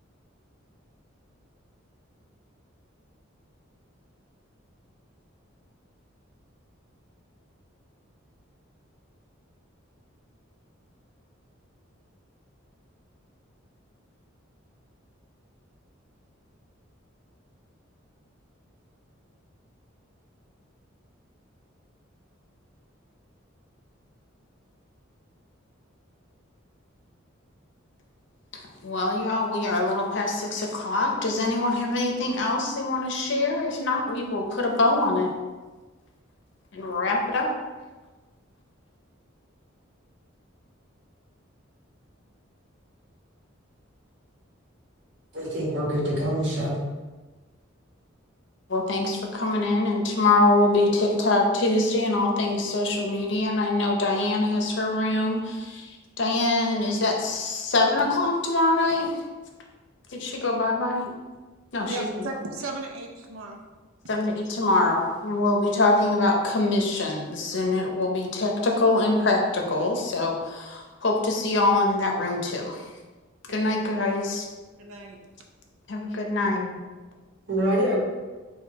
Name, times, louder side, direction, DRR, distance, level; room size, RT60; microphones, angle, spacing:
voice 1, 28.5-35.3 36.7-37.5 48.7-59.2 60.1-61.0 61.7-62.1 64.1-72.8 73.5-74.4 75.9-76.7, left 2 dB, 60° left, 1 dB, 0.6 m, -24 dB
voice 2, 45.3-46.7 77.5-78.0, equal, 60° right, -4 dB, 1.2 m, -25 dB
voice 3, 61.9-63.6 64.0-64.2 73.5-73.6 74.8-75.2, right 2 dB, 90° right, 2 dB, 0.6 m, -35 dB
4.5 x 2.3 x 4.0 m, 1.3 s
head